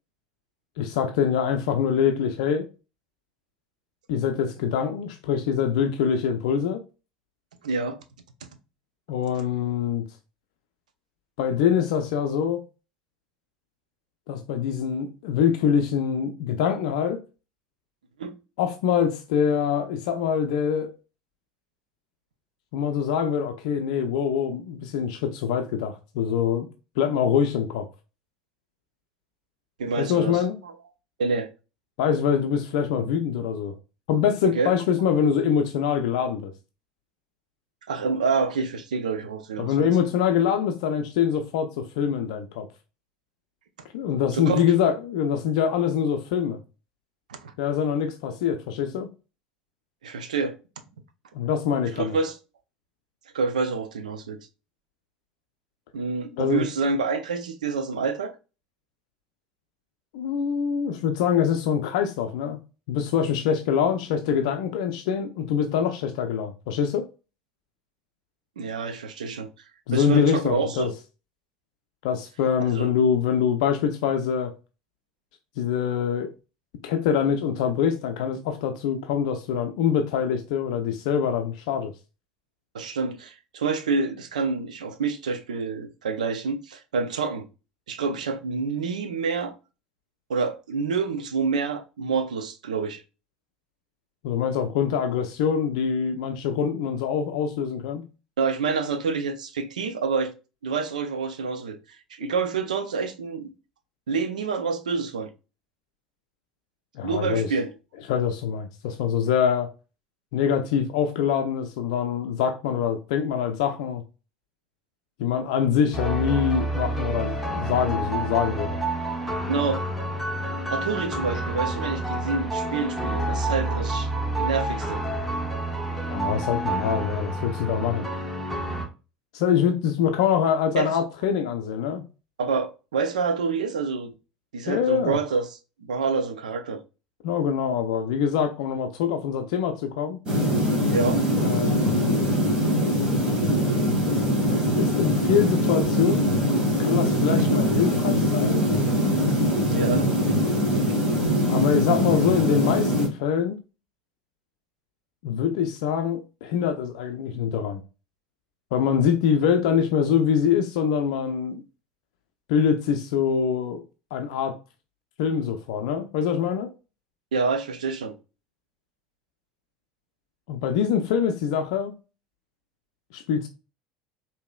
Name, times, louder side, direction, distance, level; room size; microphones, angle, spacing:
voice 1, 0.8-2.7 4.1-6.8 9.1-10.0 11.4-12.6 14.3-17.2 18.6-20.9 22.7-26.7 27.0-27.9 30.0-30.6 32.0-33.7 34.1-36.5 39.6-42.7 43.9-46.6 47.6-49.1 51.3-52.2 56.4-56.7 60.1-62.6 62.9-67.1 69.9-70.9 72.0-74.5 75.6-76.3 76.8-81.9 94.2-98.0 102.2-102.3 107.0-107.5 108.1-109.7 110.3-114.0 115.2-118.8 126.1-128.1 129.3-132.0 134.7-135.2 137.2-140.2 141.4-142.2 144.5-146.3 146.8-148.6 151.5-153.6 155.2-157.8 158.7-161.6 162.5-163.8 164.1-164.6 165.2-166.7 170.5-171.9 173.1-173.5, left 8 dB, 60° left, 0.4 m, -24 dB
voice 2, 7.6-8.0 18.2-18.4 29.8-30.7 31.2-31.5 34.4-34.7 37.9-39.7 44.3-44.6 47.3-47.5 50.0-50.6 52.0-52.4 53.3-54.5 55.9-58.3 68.6-69.5 69.9-70.9 72.7-72.9 82.7-87.5 87.9-89.6 90.3-93.0 98.4-100.3 100.6-101.8 102.1-103.5 104.1-105.3 107.0-107.7 119.5-119.8 120.7-124.1 124.4-125.0 130.8-131.0 132.4-134.1 134.5-136.8 140.9-141.2 147.4-147.6 149.7-150.4 150.9-151.1 167.3-168.2, right 4 dB, 75° right, 0.5 m, -27 dB
sound 1, 115.9-128.9, right 1 dB, ahead, 1.1 m, -29 dB
sound 2, 140.3-153.1, equal, 20° right, 1.8 m, -22 dB
4.6 x 2.7 x 2.2 m
figure-of-eight pair, 70°, 4 cm